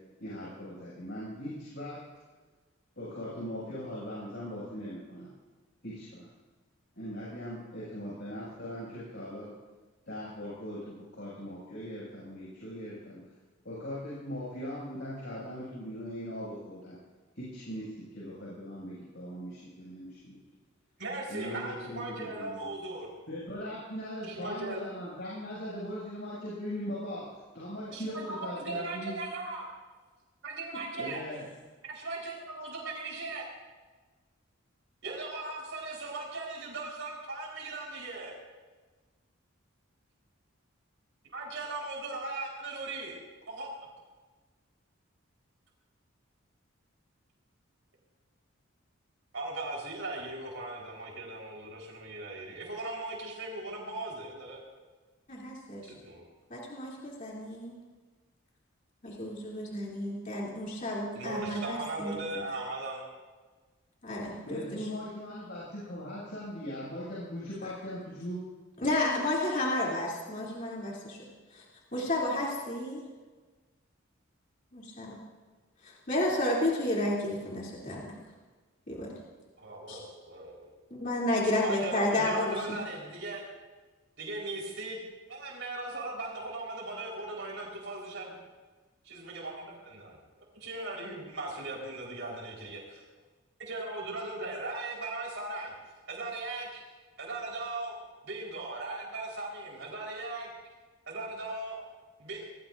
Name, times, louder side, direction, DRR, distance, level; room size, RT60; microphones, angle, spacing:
voice 1, 0.2-2.0 3.0-5.3 5.8-6.3 7.0-9.5 10.1-13.2 13.6-17.0 17.3-20.4 21.3-22.7 23.3-29.2 31.0-31.5 64.4-68.4, equal, 55° left, -7 dB, 7.0 m, -40 dB
voice 2, 21.0-23.1 24.2-24.8 27.9-29.7 30.4-31.2 31.9-33.5 35.0-38.3 41.3-43.2 43.5-43.7 49.3-54.6 55.8-56.3 61.1-63.0 79.6-80.7 81.6-83.4 84.2-85.0 85.3-88.4 89.0-90.2 90.6-93.0 93.6-95.7 96.1-96.8 97.2-97.9 98.2-100.5 101.1-101.8 102.2-102.4, right 2 dB, 70° right, -3 dB, 4.6 m, -38 dB
voice 3, 55.3-55.9 56.5-57.8 59.0-62.1 64.0-64.6 68.8-71.3 71.5-71.6 71.9-73.0 74.7-75.2 75.8-78.2 78.9-79.1 79.9-80.0 81.0-82.8, left 1 dB, 40° left, -4 dB, 3.3 m, -31 dB
26.0 x 20.0 x 2.7 m, 1.3 s
head